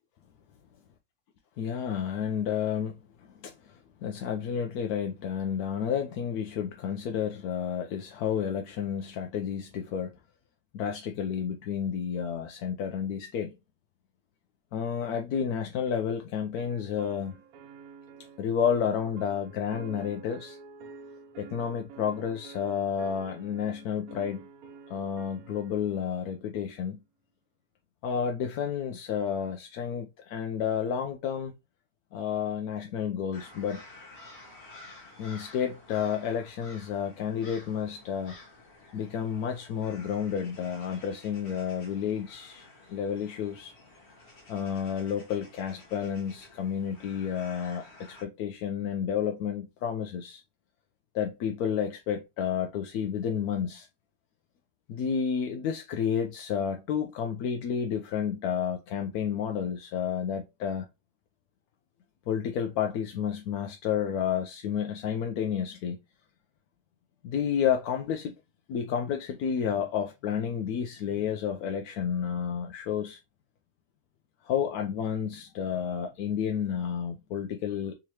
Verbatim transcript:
Yeah, and um, that's absolutely right. And another thing we should consider uh, is how election strategies differ drastically between the uh, center and the state. Uh, at the national level, campaigns uh, revolve around uh, grand narratives, economic progress, uh, national pride, uh, global uh, reputation, uh, defense uh, strength, and uh, long term uh, national goals. But in state uh, elections, uh, candidate must uh, become much more grounded, uh, addressing uh, village level issues, uh, local caste balance, community uh, expectation, and development promises that people expect uh, to see within months. The this creates uh, two completely different uh, campaign models uh, that uh, political parties must master uh, sim- simultaneously. The uh, complexity, the complexity uh, of planning these layers of election uh, shows how advanced uh, Indian uh, political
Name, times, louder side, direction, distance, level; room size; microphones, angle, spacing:
voice 1, 1.6-10.2 10.7-13.6 14.7-17.3 18.4-20.6 21.4-24.5 24.9-27.0 28.0-31.5 32.1-33.8 35.2-38.3 38.9-43.7 44.5-50.4 51.1-53.9 54.9-60.9 62.3-66.0 67.2-68.4 68.7-73.2 74.4-78.0, left 8 dB, 85° left, 1.1 m, -31 dB
sound 1, 16.5-26.0, right 5 dB, 80° right, 1.1 m, -49 dB
sound 2, 33.3-48.2, left 2 dB, 50° left, 1.3 m, -52 dB
3.6 x 3.1 x 2.8 m
omnidirectional pair, 1.6 m